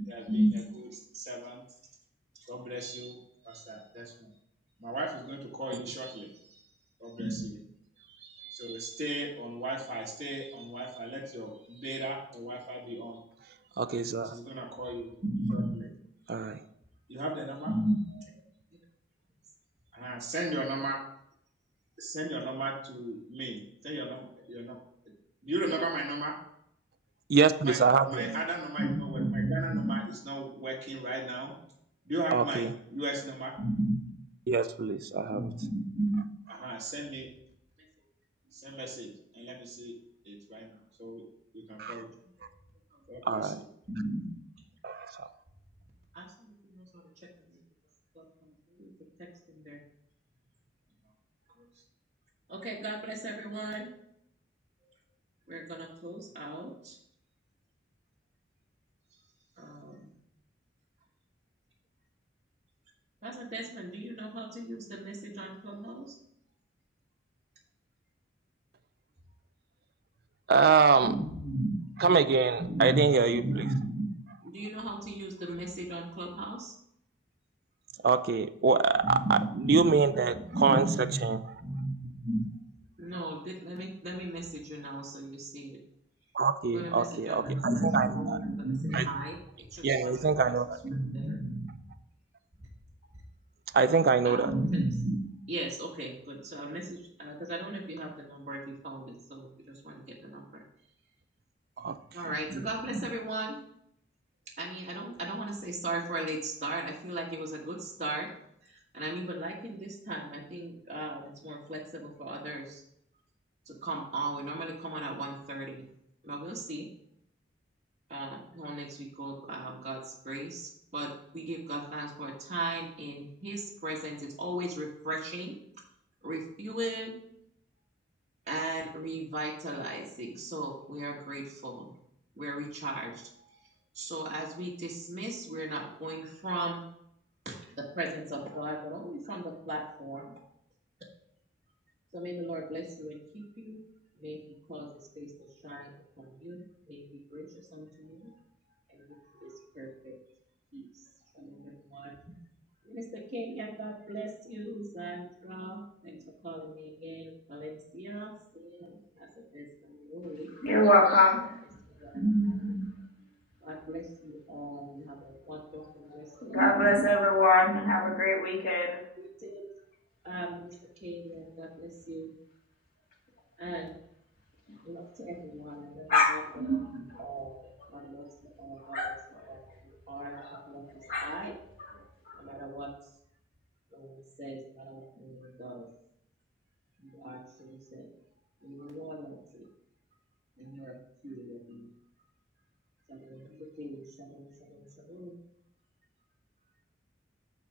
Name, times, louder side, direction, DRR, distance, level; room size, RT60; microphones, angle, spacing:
voice 1, 0.0-1.6 2.4-3.2 3.4-4.3 4.8-6.6 7.0-7.6 8.2-13.2 14.3-15.9 17.1-18.3 19.9-21.0 22.0-24.8 25.4-26.3 27.6-27.8 28.1-31.5 32.1-34.0 35.3-37.3 38.5-39.9 40.2-41.2 41.5-42.1 43.1-43.5 43.9-44.3 46.1-46.9 47.5-47.6 48.1-48.2 48.8-48.9 49.5-49.8 52.5-53.9 55.5-56.9 59.6-60.1 63.2-66.2 71.0-71.7 72.6-76.7 79.0-79.8 80.3-81.3 81.6-82.4 83.0-85.8 86.7-89.4 89.7-90.1 90.8-91.7 93.8-100.4 102.1-103.6 104.6-108.3 108.9-112.8 113.7-115.8 116.2-116.9 118.1-125.5 126.2-127.2 128.5-131.9 132.4-133.6 133.9-136.8 137.4-137.6 137.9-140.3 142.1-143.8 144.2-144.4 144.7-144.9 145.1-145.3 145.6-145.9 146.2-147.0 147.3-147.4 147.7-148.3 148.9-149.0 149.3-149.5 149.7-150.1 150.7-150.9 151.3-152.1 152.8-159.3 159.5-160.5 161.9-162.9 163.6-166.2 166.5-167.0 167.3-168.1 169.2-169.7 170.2-170.7 171.0-172.3 173.6-173.9 174.8-178.2 178.6-179.1 179.4-179.6 180.1-180.8 181.2-181.6 182.4-182.9 183.9-185.8 187.0-188.1 188.6-189.6 190.6-190.9 191.2-191.9 193.1-195.4, right 1 dB, 40° right, -5 dB, 1.4 m, -36 dB
voice 2, 13.8-14.4 16.3-16.6 27.3-28.4 32.3-32.7 34.5-35.5 41.8-42.0 43.2-43.6 44.8-45.3 70.5-71.2 72.0-73.7 78.0-81.4 83.1-83.2 86.3-88.4 88.9-89.0 89.8-90.8 93.7-94.5 101.8-102.0, right 5 dB, 55° right, 13 dB, 0.4 m, -25 dB
voice 3, 160.6-161.4 166.5-169.0 176.1-176.4 178.9-179.1 181.1-181.3, left 2 dB, 50° left, -3 dB, 2.4 m, -23 dB
8.5 x 4.1 x 6.2 m, 0.71 s
head